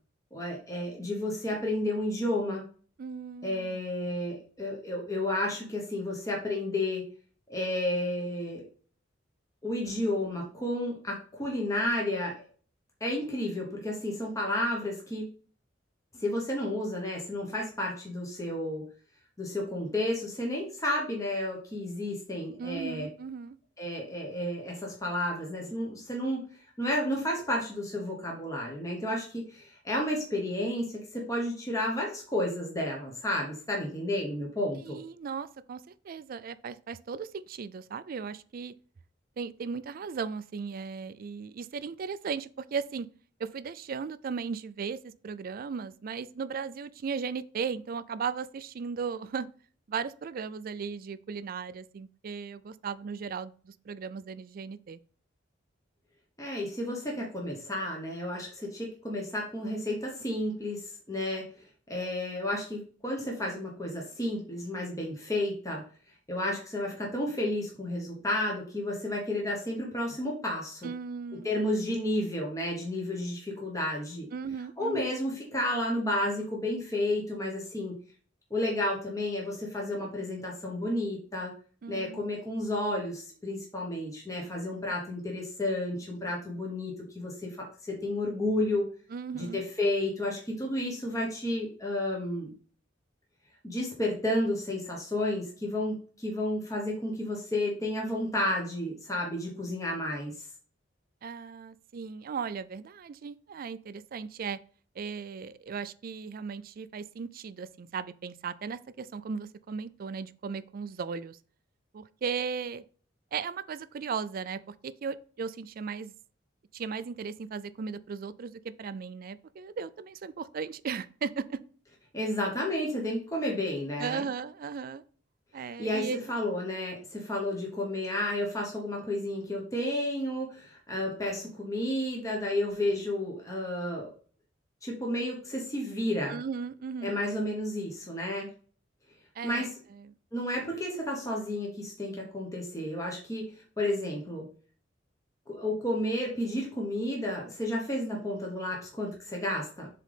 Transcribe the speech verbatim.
O eh eh, de você aprender um idioma. Hum. Eh, eu eu eu acho que, assim, você aprender, eh, o idioma com a culinária é incrível, porque, assim, são palavras que se você não usa, né, se não faz parte do seu do seu contexto, você nem sabe, né, o que existem, Uhum, eh uhum. eh eh eh, essas palavras, né, você não você não não é não faz parte do seu vocabulário, né, então eu acho que é uma experiência que você pode tirar várias coisas dela, sabe, você tá me entendendo o meu ponto? Sim, nossa, com certeza, eh, faz faz todo sentido, sabe, eu acho que tem tem muita razão, assim, eh, e e seria interessante, porque, assim, eu fui deixando também de ver esses programas, mas no Brasil tinha GNT, então eu acabava assistindo vários programas ali de culinária, assim, porque eu gostava no geral dos programas da N GNT. É, e se você quer começar, né, eu acho que você tinha que começar com receita simples, né, eh, eu acho que quando você faz uma coisa simples, mas bem feita, eu acho que você vai ficar tão feliz com o resultado que você vai querer dar sempre o próximo passo, em Hum. termos de nível, né, de nível de dificuldade. Uhum, Ou uhum. mesmo ficar lá no básico bem feito, mas assim, o legal também é você fazer uma apresentação bonita, né, Hum. comer com os olhos, principalmente, né, fazer um prato interessante, um prato bonito que você fa você tem orgulho de ter Uhum. feito, acho que tudo isso vai te, hã, despertando sensações que vão que vão fazer com que você tenha vontade, sabe, de cozinhar mais. Ah, sim. Olha, é verdade. É interessante. É, eh, eu acho que realmente faz sentido, assim, sabe, pensar até nessa questão como você comentou, né, de comer com os olhos. Porque é é uma coisa curiosa, né, por que que eu eu sentia mais tinha mais interesse em fazer comida para os outros do que para mim, né, porque eu também sou importante. Exatamente, você tem que comer bem, né. Aham, aham. É, E aí você e falou, né, você falou de comer, ah, eu faço alguma coisinha que eu tenho, hã, peço comida, daí eu vejo, hã, tipo, meio que você se vira, Uhum, é uhum. mais ou menos isso, né. É, Mas é. não é porque você tá sozinha que isso tem que acontecer, eu acho que, por exemplo, co o comer pedir comida, você já fez na ponta do lápis quanto que você gasta?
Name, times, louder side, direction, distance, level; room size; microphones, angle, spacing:
voice 1, 0.3-2.6 3.4-7.1 7.5-8.6 9.6-12.4 13.0-15.2 16.1-18.9 19.4-23.1 23.8-26.4 26.8-35.0 56.4-61.4 61.9-65.8 66.3-70.9 71.3-74.3 74.8-78.0 78.5-81.5 81.9-88.8 89.3-92.5 93.6-100.5 122.1-124.2 125.8-134.1 134.8-136.4 137.0-138.5 139.4-139.7 140.3-144.5 145.5-149.9, left 1 dB, 15° left, 1.1 m, -32 dB
voice 2, 3.0-3.8 22.6-23.6 34.8-38.7 39.4-43.1 43.4-49.5 49.9-55.0 70.8-71.5 74.3-75.1 81.8-82.3 89.1-89.6 101.2-104.6 105.0-111.4 111.9-112.8 113.3-116.1 116.7-121.6 124.0-125.0 125.5-126.3 136.3-137.2 139.4-140.1, right 5 dB, 50° right, 0.4 m, -37 dB
7.4 x 3.8 x 3.4 m
head